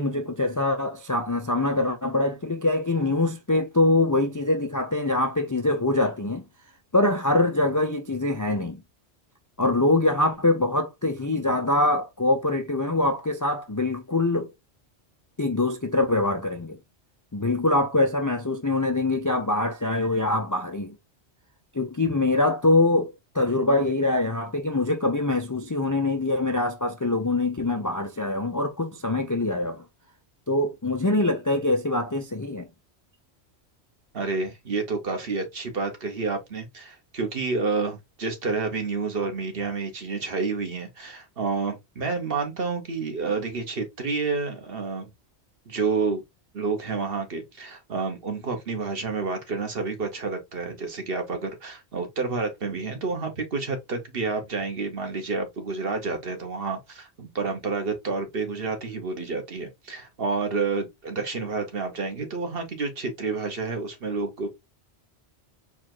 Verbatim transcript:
मुझे कुछ ऐसा शा- सामना करना पड़ा। एक्चुअली क्या है कि न्यूज़ पे तो वही चीज़ें दिखाते हैं जहाँ पे चीज़ें हो जाती हैं, पर हर जगह ये चीज़ें हैं नहीं। और लोग यहाँ पे बहुत ही ज़्यादा कोऑपरेटिव हैं, वो आपके साथ बिल्कुल एक दोस्त की तरफ व्यवहार करेंगे। बिल्कुल आपको ऐसा महसूस नहीं होने देंगे कि आप बाहर से आए हो या आप बाहरी हो। क्योंकि मेरा तो तजुर्बा यही रहा है यहाँ पे कि मुझे कभी महसूस ही होने नहीं दिया मेरे आसपास के लोगों ने कि मैं बाहर से आया हूँ और कुछ समय के लिए आया हूँ। तो मुझे नहीं लगता है कि ऐसी बातें सही है। अरे, ये तो काफी अच्छी बात कही आपने। क्योंकि अ, जिस तरह अभी न्यूज़ और मीडिया में ये चीजें छाई हुई हैं, अ, मैं मानता हूँ कि अ, देखिए, क्षेत्रीय अ, जो लोग हैं वहाँ के, अम, उनको अपनी भाषा में बात करना सभी को अच्छा लगता है। जैसे कि आप अगर उत्तर भारत में भी हैं तो वहाँ पे कुछ हद तक भी आप जाएंगे, मान लीजिए आप गुजरात जाते हैं तो वहाँ परंपरागत तौर पे गुजराती ही बोली जाती है। और अ, दक्षिण भारत में आप जाएंगे तो वहाँ की जो क्षेत्रीय भाषा है उसमें लोग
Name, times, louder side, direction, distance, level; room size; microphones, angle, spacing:
voice 1, 0.0-6.4 6.9-8.8 9.6-14.5 15.4-16.8 17.3-21.0 21.7-29.8 30.5-32.7, left 2 dB, 25° left, 0.4 m, -24 dB
voice 2, 34.1-45.1 45.7-46.2 46.5-64.5, right 4 dB, 60° right, 1.4 m, -29 dB
4.3 x 2.5 x 4.4 m
omnidirectional pair, 1.1 m